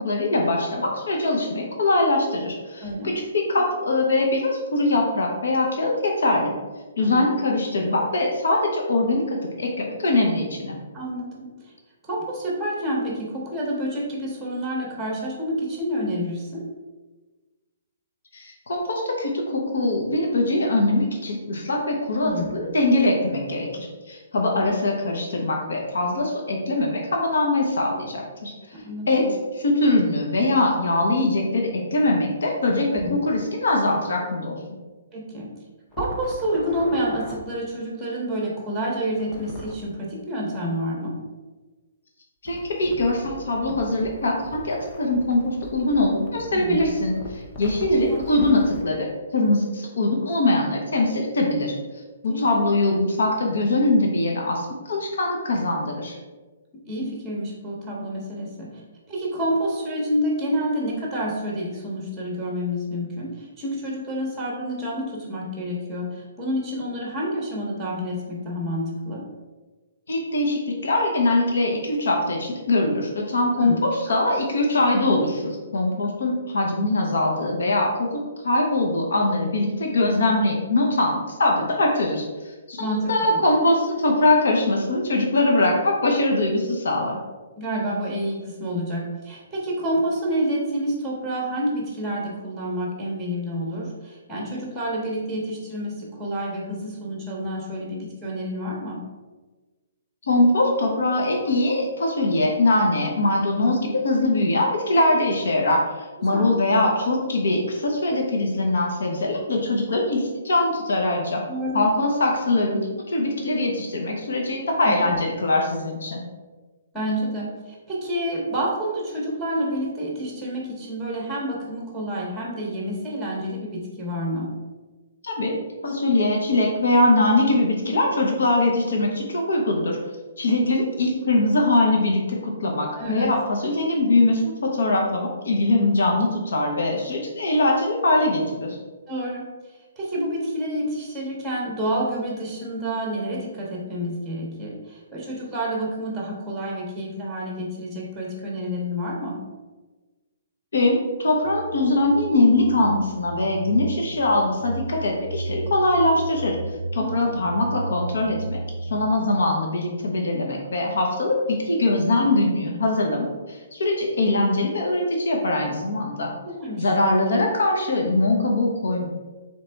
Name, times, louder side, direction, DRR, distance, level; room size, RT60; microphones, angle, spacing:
voice 1, 0.0-6.5 7.0-10.8 18.3-28.5 29.1-29.2 29.6-34.6 42.4-47.1 47.6-49.1 49.3-51.7 52.2-56.2 70.1-82.3 82.7-87.2 100.3-105.8 106.2-111.4 111.7-116.2 125.2-125.5 125.8-130.0 130.4-133.4 133.6-138.8 150.7-156.5 156.9-158.6 158.9-161.4 161.7-166.3 166.8-169.1, left 2 dB, 85° left, 0 dB, 0.9 m, -22 dB
voice 2, 2.8-3.1 7.0-7.3 10.9-11.5 12.1-16.6 22.2-22.5 24.5-24.7 28.7-29.3 32.9-33.2 35.1-35.5 36.0-41.2 46.5-46.9 47.9-48.2 52.3-52.6 56.8-58.8 59.1-69.2 73.6-73.8 82.8-83.3 87.6-99.0 106.3-106.5 111.5-111.9 114.8-115.2 116.9-124.5 133.0-133.3 139.1-139.4 140.0-149.4 157.0-157.4 166.4-166.9, equal, 5° right, -2 dB, 0.8 m, -28 dB
sound 1, 35.9-37.4 39.1-39.8 42.4-48.8, equal, 20° left, 0.6 m, -40 dB
sound 2, 151.4-159.0, right 2 dB, 60° right, 0.3 m, -33 dB
4.0 x 3.4 x 3.4 m, 1.2 s
hypercardioid pair, 175°, 0 cm